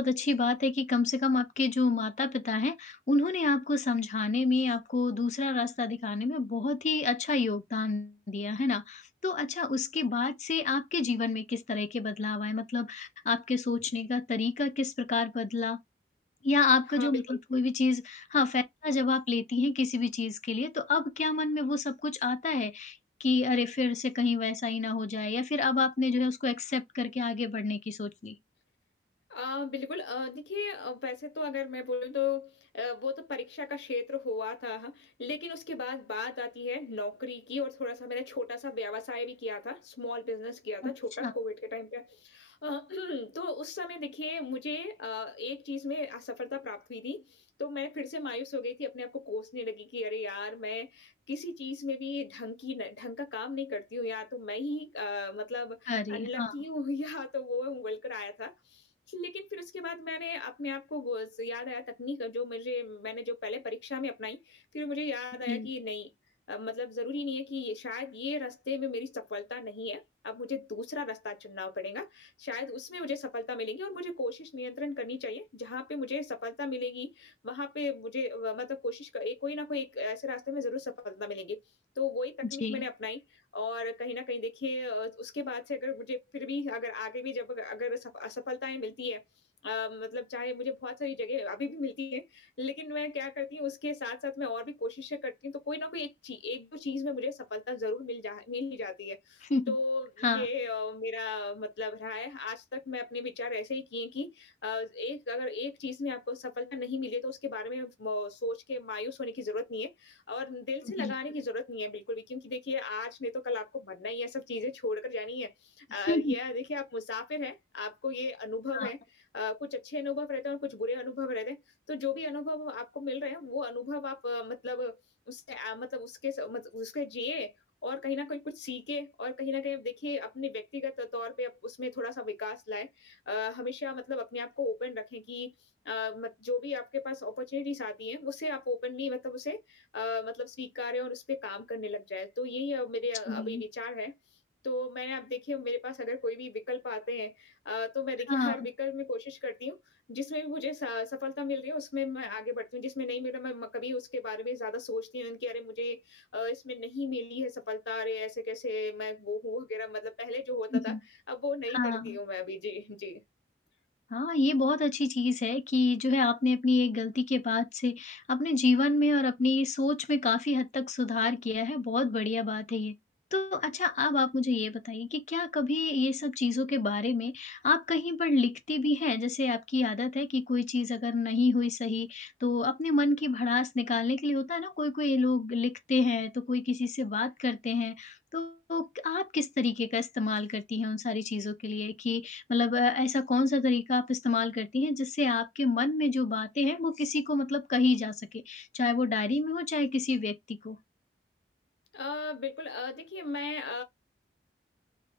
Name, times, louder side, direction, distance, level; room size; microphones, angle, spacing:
voice 1, 0.0-15.8 16.4-28.3 40.8-40.9 41.2-41.3 55.9-56.5 65.5-65.7 82.6-82.8 99.5-99.8 100.2-100.5 111.0-111.1 115.9-116.3 118.7-118.9 143.3-143.6 148.3-148.5 160.7-161.0 161.7-162.2 164.1-172.9 173.3-198.1 198.5-200.8, left 3 dB, 40° left, 0.5 m, -28 dB
voice 2, 17.0-17.4 29.3-47.2 47.6-58.8 59.1-66.1 66.5-81.6 82.0-83.2 83.5-89.2 89.6-115.5 115.8-119.0 119.3-121.6 121.9-125.0 125.3-127.5 127.8-135.5 135.8-144.1 144.6-149.8 150.1-160.9 161.3-163.2 201.9-203.8, left 3 dB, 85° left, 0.8 m, -35 dB
2.6 x 2.5 x 3.4 m
head